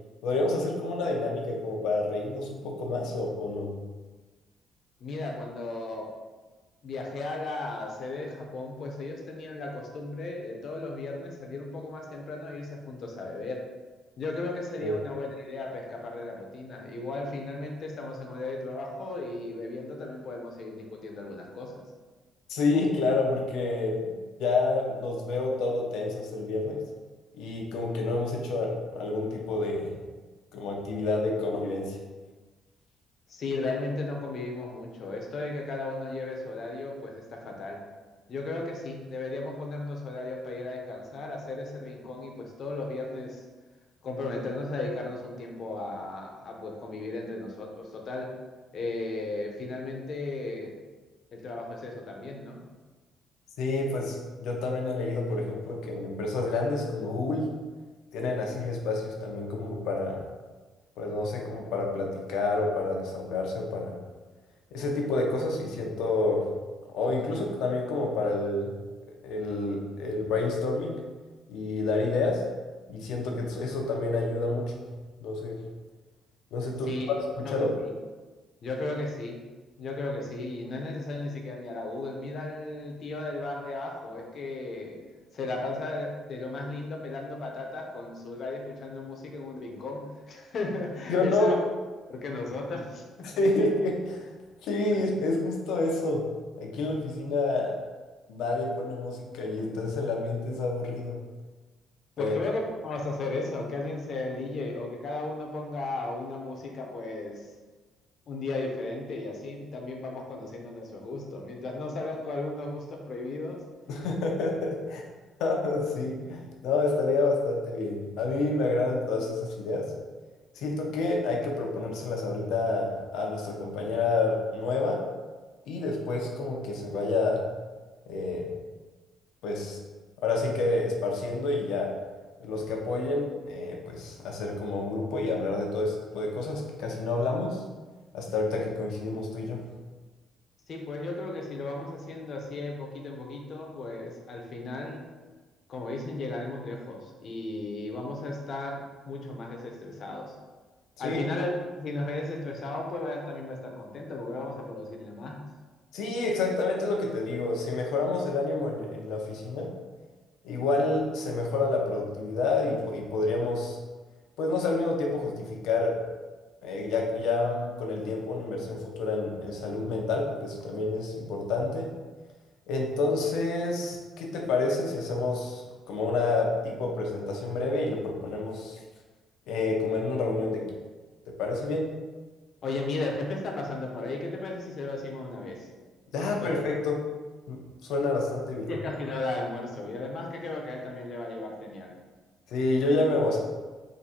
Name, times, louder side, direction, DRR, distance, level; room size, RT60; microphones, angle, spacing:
voice 1, 0.2-3.7 14.8-15.0 22.5-24.1 24.4-26.8 27.3-29.9 30.5-32.0 53.6-57.5 58.1-60.2 61.0-63.9 64.7-66.5 66.9-68.7 69.2-71.0 71.5-72.4 72.9-74.9 75.2-75.6 76.5-77.7 91.1-91.6 93.2-94.3 94.6-96.3 96.6-97.8 98.3-101.2 102.2-102.3 113.9-115.0 115.4-119.9 120.6-125.0 125.7-127.4 128.1-128.5 129.4-129.8 130.2-131.9 132.4-137.6 138.1-139.6 151.0-151.2 155.9-159.7 160.4-163.8 164.4-166.0 166.6-171.9 172.7-178.8 179.5-180.6 181.3-181.9 186.1-187.0 187.5-188.7 192.5-193.4, left 3 dB, 80° left, 1 dB, 0.7 m, -29 dB
voice 2, 5.0-6.1 6.8-13.6 14.2-21.8 33.3-37.8 38.3-43.4 44.0-48.3 48.7-50.7 51.3-52.6 76.8-77.1 77.4-77.9 78.6-79.4 79.8-85.0 85.3-91.6 92.1-93.7 96.7-96.8 102.2-107.5 108.3-113.6 140.7-145.1 145.7-148.8 149.1-150.4 151.0-155.4 182.6-185.7 186.4-186.5 188.7-191.9, left 2 dB, 40° left, 1 dB, 0.7 m, -35 dB
3.9 x 2.6 x 4.3 m, 1.3 s
cardioid pair, 160°, 0 cm